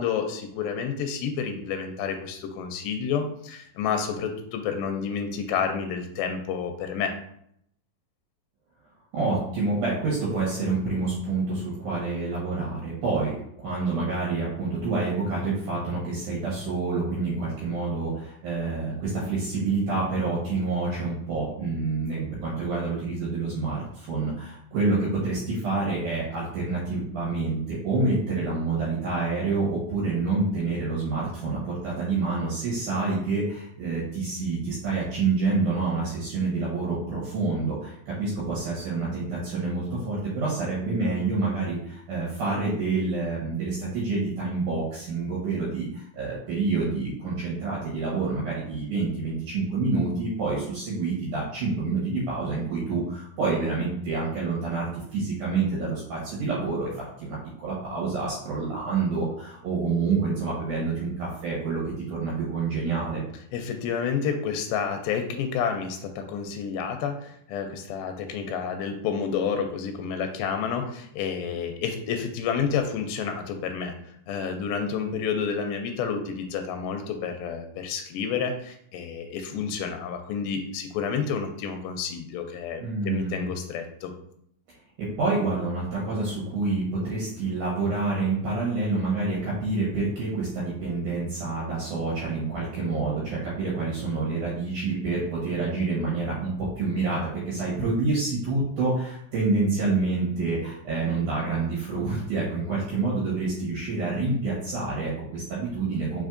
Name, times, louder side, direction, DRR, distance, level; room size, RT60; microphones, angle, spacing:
voice 1, 0.0-7.1 63.5-84.1, left 6 dB, 90° left, 5 dB, 2.4 m, -30 dB
voice 2, 9.1-61.8 62.1-63.2 82.8-83.5 85.0-106.3, right 3 dB, 70° right, -6 dB, 2.4 m, -27 dB
4.9 x 4.3 x 2.5 m, 0.71 s
omnidirectional pair, 4.1 m